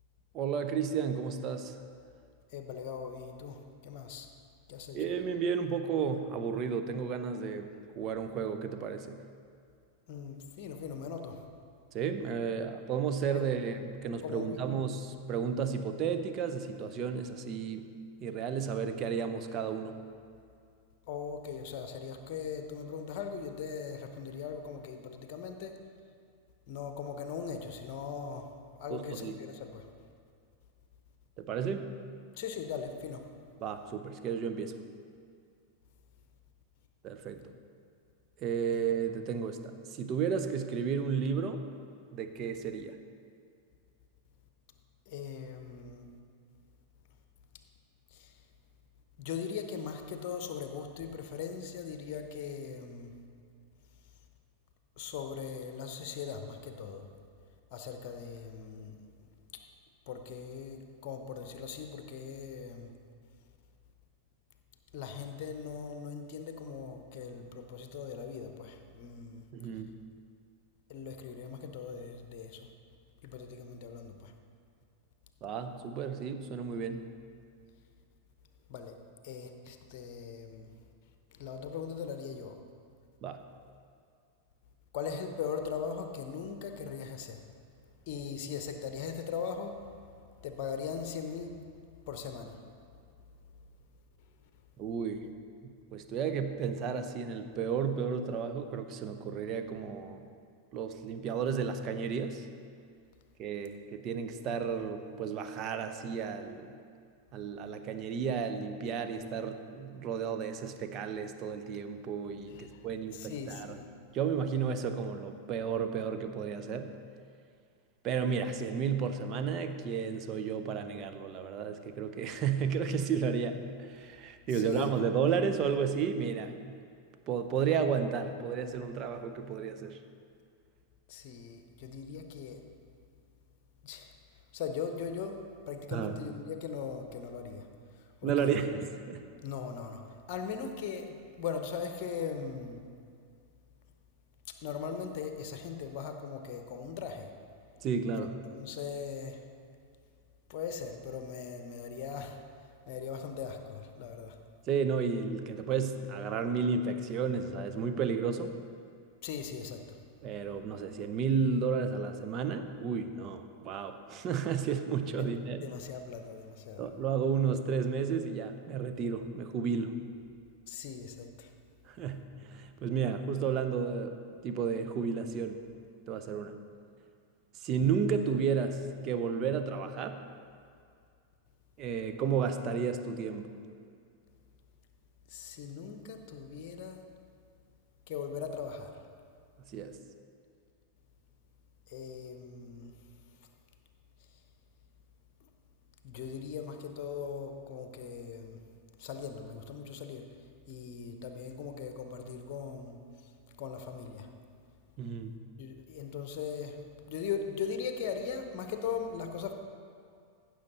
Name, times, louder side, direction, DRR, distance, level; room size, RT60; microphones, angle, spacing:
voice 1, 0.3-1.7 4.9-9.2 11.9-17.9 18.2-20.0 28.9-29.4 31.4-31.9 33.6-34.8 37.0-37.5 38.4-41.6 42.1-43.0 69.5-69.9 75.4-77.0 83.2-83.4 94.8-95.3 95.6-100.2 100.7-102.5 103.4-106.8 107.3-113.8 114.1-116.9 118.0-126.5 127.3-130.0 135.9-136.1 138.2-139.3 147.8-148.3 154.7-158.5 160.2-165.6 166.8-170.0 171.9-175.6 176.1-176.6 177.6-180.2 181.8-183.5 189.7-190.0 205.0-205.3, right 6 dB, 35° right, 8 dB, 0.7 m, -32 dB
voice 2, 2.5-4.3 4.7-5.0 10.1-11.4 13.3-13.5 14.2-14.6 21.1-25.8 26.7-29.9 32.3-33.3 37.5-37.6 45.1-46.1 48.1-48.5 49.2-53.2 55.0-57.1 57.7-59.3 59.5-59.7 60.1-62.9 64.9-69.5 70.9-72.7 73.2-74.3 78.7-79.0 79.2-80.8 81.3-82.6 84.9-87.6 88.1-91.7 92.0-92.6 112.5-113.8 124.5-125.1 131.1-132.7 133.8-138.6 139.4-142.8 144.4-147.3 148.2-149.5 150.5-154.4 159.2-160.0 165.2-166.9 170.7-171.5 185.3-187.1 188.1-189.1 191.9-193.5 194.2-194.4 195.4-195.5 196.0-198.6 199.0-204.3 205.6-209.5, left 6 dB, 45° left, 7 dB, 0.8 m, -40 dB
15.0 x 6.4 x 4.1 m, 2.3 s
figure-of-eight pair, 90°, 0 cm